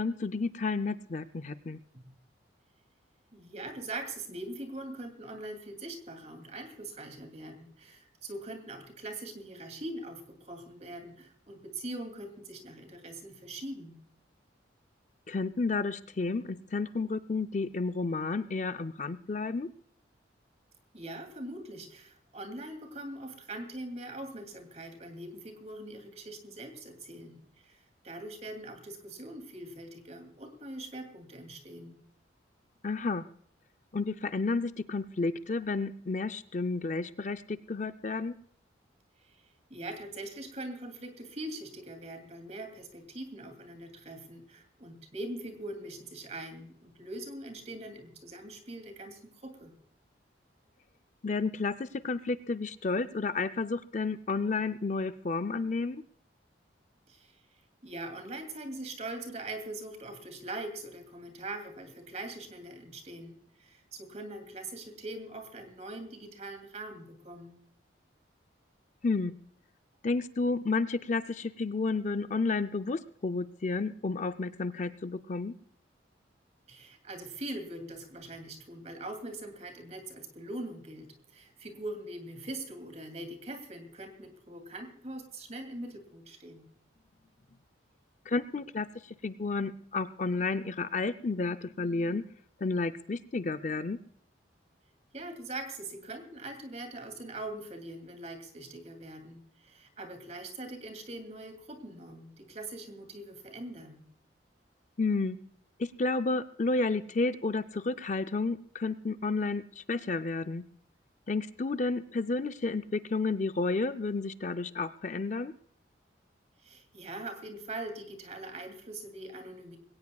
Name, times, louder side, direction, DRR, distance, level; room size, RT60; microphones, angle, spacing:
voice 1, 0.0-1.8 15.3-19.7 32.8-33.2 33.9-38.3 51.2-56.0 69.0-69.3 70.0-75.5 88.3-92.2 92.6-94.0 105.0-105.4 105.8-110.6 111.3-115.5, left 3 dB, 40° left, 11 dB, 0.5 m, -31 dB
voice 2, 3.3-14.0 20.9-27.8 28.0-32.0 39.3-49.7 57.1-57.4 57.8-67.6 76.7-86.6 95.1-104.1 116.6-119.8, right 2 dB, 35° right, 7 dB, 2.7 m, -42 dB
21.5 x 17.5 x 2.3 m, 0.63 s
head